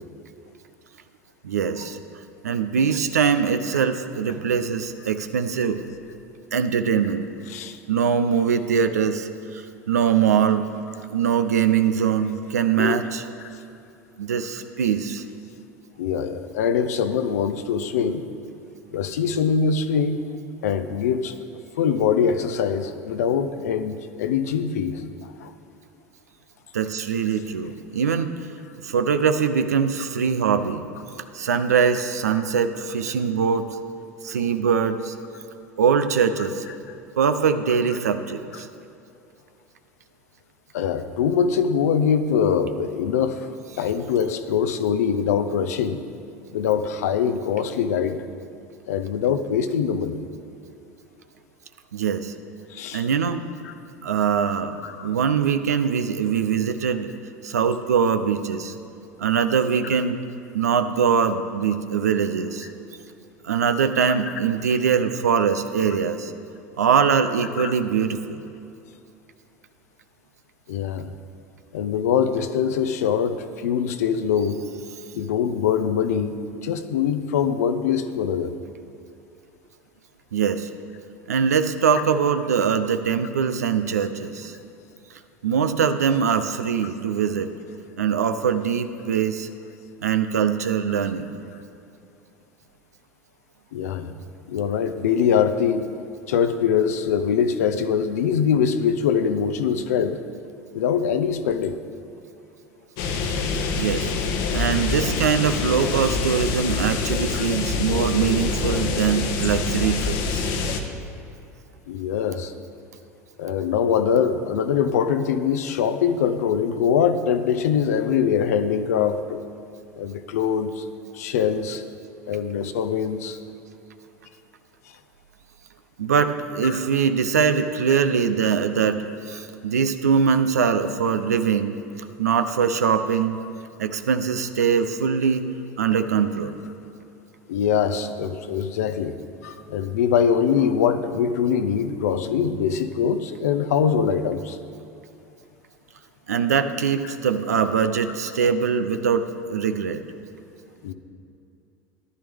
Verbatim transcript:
Yes, and beach time itself replaces expensive entertainment. No movie theaters, no mall, no gaming zone can match this peace. Yeah, yeah. And if someone wants to swim, the sea swimming is free and gives full body exercise without an- any gym fees. That's really true. Even photography becomes free hobby. Sunrise, sunset, fishing boats, seabirds, old churches, perfect daily subjects. Uh, two months in Goa give uh, enough time to explore slowly without rushing, without hiring costly guide, and without wasting the money. Yes, and you know, uh, one weekend we, we visited South Goa beaches, another weekend North Goa beach villages, another time interior forest areas. All are equally beautiful. Yeah, and because distance is short, fuel stays low. You don't burn money just moving from one place to another. Yes, and let's talk about the, uh, the temples and churches. Most of them are free to visit and offer deep peace and culture learning. Yeah, yeah, you're right. Daily aarti, church prayers, uh, village festivals, these give spiritual and emotional strength without any spending. Yes, and this kind of low cost tourism actually feels more meaningful than luxury trips. Yes. And now other another important thing is shopping control. In Goa, temptation is everywhere. Handicraft, and the clothes, shells, and the sovereigns. But if we decide clearly that, that these two months are for living, not for shopping, expenses stay fully under control. Yes, that's- exactly. And we buy only what we truly need: groceries, basic clothes, and household items. And that keeps the uh, budget stable without regret.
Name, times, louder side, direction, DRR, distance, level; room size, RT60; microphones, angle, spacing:
voice 1, 1.4-2.0 2.4-5.8 6.5-7.3 7.9-10.7 11.1-13.2 14.2-15.2 26.7-28.3 28.8-30.8 31.3-33.8 34.2-35.2 35.8-36.7 37.2-38.7 51.9-52.3 52.9-53.4 54.0-57.1 57.4-58.7 59.2-60.2 60.5-62.7 63.4-66.3 66.8-68.4 80.3-80.7 81.3-84.5 85.4-87.5 88.0-89.5 90.0-91.3 103.8-104.1 104.5-110.5 126.0-131.8 132.2-133.4 133.8-135.4 135.8-136.5 146.3-150.0, right 7 dB, 80° right, 9 dB, 0.5 m, -22 dB
voice 2, 16.0-18.2 18.9-20.2 20.6-21.4 21.8-25.0 25.4-25.5 40.7-43.5 43.8-46.0 46.5-48.2 48.9-50.2 52.7-53.1 53.6-53.7 54.8-55.1 64.1-64.2 67.6-67.7 70.7-71.1 71.7-74.6 75.1-76.4 76.6-78.5 93.7-94.1 94.5-95.9 96.3-100.2 100.7-101.8 106.0-106.1 107.3-107.5 111.9-112.5 113.4-119.4 120.0-120.8 121.2-121.8 122.3-123.4 126.6-126.8 137.5-139.1 139.4-144.6 150.8-150.9, left 7 dB, 75° left, 10 dB, 0.6 m, -23 dB
sound 1, 103.0-110.8, left 4 dB, 60° left, 1.0 m, -25 dB
13.5 x 10.5 x 3.5 m, 2.7 s
hypercardioid pair, 75°, 9 cm